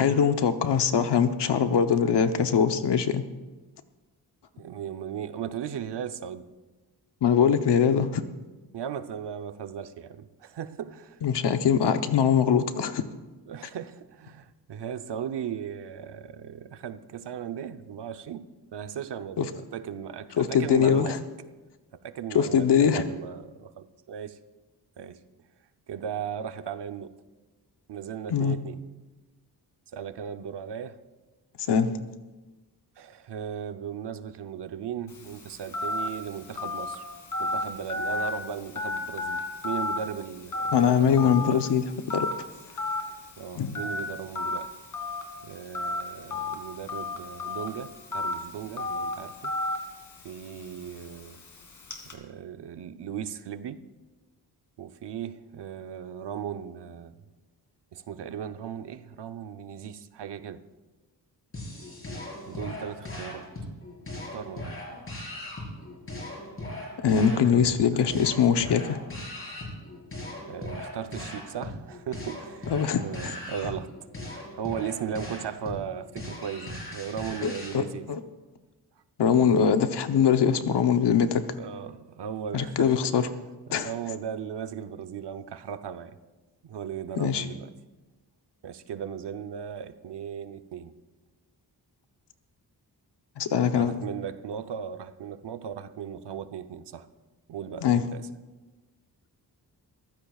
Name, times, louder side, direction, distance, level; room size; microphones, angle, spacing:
voice 1, 0.0-3.2 7.2-8.2 11.2-13.0 19.4-19.5 20.4-21.2 22.3-23.0 28.3-28.6 31.7-31.9 40.7-42.3 43.6-43.8 67.0-69.0 72.7-73.1 77.4-78.2 79.2-81.4 82.5-83.3 83.7-83.9 87.2-87.4 93.4-93.9 97.8-98.0, left 7 dB, 85° left, 1.0 m, -22 dB
voice 2, 4.5-6.5 8.7-11.2 13.5-21.2 22.0-24.4 25.0-25.2 25.9-27.2 27.9-28.8 29.9-31.0 33.0-37.0 37.4-41.6 43.4-44.7 45.4-49.5 50.2-51.4 52.1-53.9 54.8-57.2 57.9-60.6 62.5-63.5 64.3-64.8 67.2-68.2 68.5-68.6 70.5-72.7 73.0-73.9 74.3-78.1 81.6-82.9 83.7-86.2 86.6-87.7 88.6-90.9 93.7-97.1 97.5-98.3, right 8 dB, 85° right, 0.8 m, -37 dB
Telephone, 35.1-52.1, left 2 dB, 50° left, 2.7 m, -34 dB
sound 1, 61.5-77.8, left 1 dB, 30° left, 4.8 m, -39 dB
23.0 x 15.0 x 2.4 m
wide cardioid pair, 155°, 40 cm